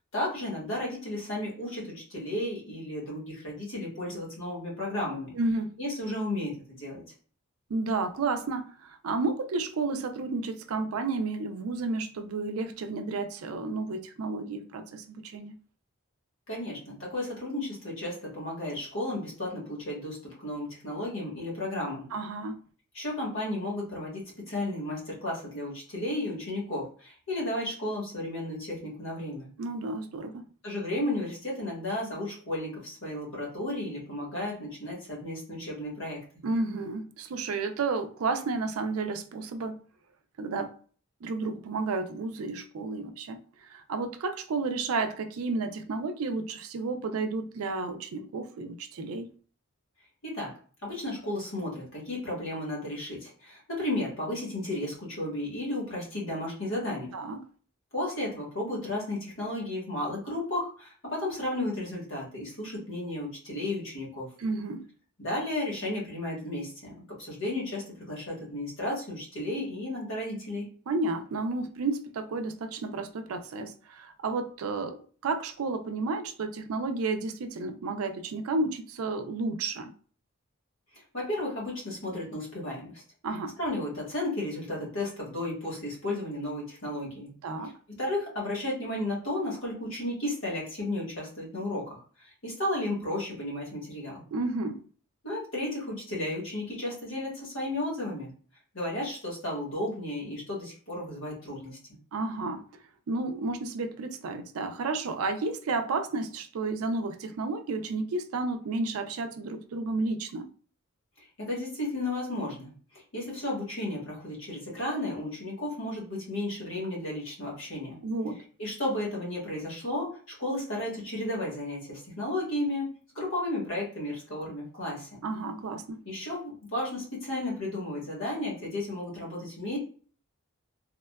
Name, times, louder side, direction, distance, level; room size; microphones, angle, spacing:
voice 1, 0.1-5.3 5.8-7.0 16.5-22.1 22.9-29.5 30.6-36.2 50.2-50.5 50.8-57.2 57.9-64.3 65.2-70.7 80.9-83.0 83.6-87.3 87.9-94.2 95.2-98.3 98.7-101.8 111.2-118.0 118.6-122.9 123.1-125.2 126.0-129.8, left 1 dB, 70° left, 1.3 m, -33 dB
voice 2, 5.3-5.8 7.7-15.6 22.1-22.6 29.6-30.4 36.4-39.8 40.4-40.8 41.2-43.4 43.7-49.3 57.1-57.4 64.4-64.8 70.9-79.9 83.2-83.6 87.4-87.7 94.3-94.8 102.1-102.6 103.1-110.5 118.0-118.4 125.2-126.0, right 3 dB, 85° right, 0.4 m, -32 dB
3.5 x 2.2 x 2.2 m
head